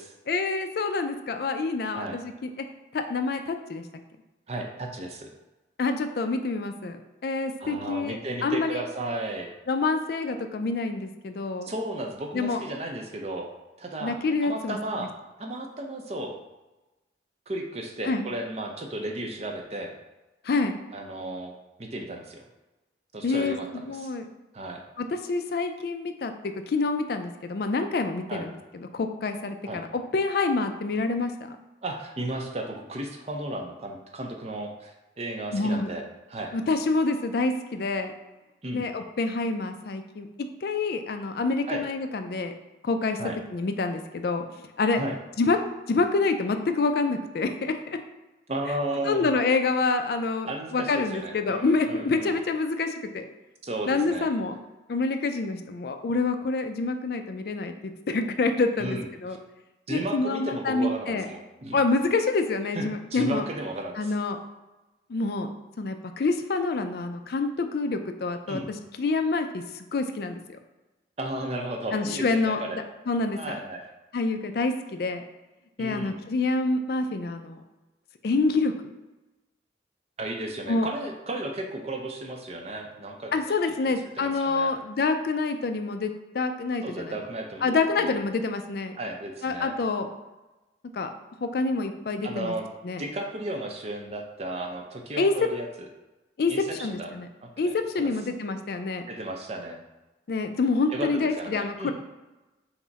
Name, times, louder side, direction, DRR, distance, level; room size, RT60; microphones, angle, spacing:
voice 1, 0.3-2.7 2.9-3.8 5.8-7.0 7.2-8.8 9.7-11.7 12.3-12.6 14.0-14.8 18.0-18.2 20.4-20.8 23.2-24.3 25.0-31.6 35.5-35.9 36.5-38.1 38.7-42.5 42.8-43.2 43.5-44.4 44.8-45.0 45.4-45.6 45.9-48.0 49.0-53.3 53.9-54.5 54.9-59.4 59.9-61.3 61.7-63.4 64.0-64.4 65.1-65.5 65.8-68.6 69.0-70.6 71.9-73.6 74.1-75.2 75.8-77.6 78.2-78.9 80.7-80.9 83.3-87.2 87.6-88.9 89.4-90.1 90.9-91.1 91.4-92.5 92.8-93.0 95.2-95.4 96.4-97.3 97.6-99.1 100.3-101.9, left 3 dB, 55° left, 7 dB, 0.4 m, -27 dB
voice 2, 4.5-5.3 7.6-9.5 11.7-13.5 13.8-15.1 15.4-16.4 17.5-19.9 20.9-21.5 21.8-22.5 23.1-23.7 23.9-24.1 24.5-24.8 28.3-28.4 29.6-29.8 31.8-36.5 38.6-38.8 41.7-41.8 43.2-43.4 44.9-45.2 48.5-49.3 50.5-52.3 53.6-54.3 58.8-59.1 59.9-61.8 62.8-64.1 68.5-68.7 71.2-72.8 73.3-73.9 75.8-76.2 80.2-83.3 83.7-84.7 86.8-87.7 88.0-88.1 89.0-89.8 92.2-92.7 93.0-95.9 96.5-97.1 97.4-97.5 98.0-98.1 99.1-99.8 100.9-101.9, right 1 dB, 35° right, 2 dB, 0.5 m, -34 dB
5.8 x 2.1 x 4.0 m, 1.1 s
head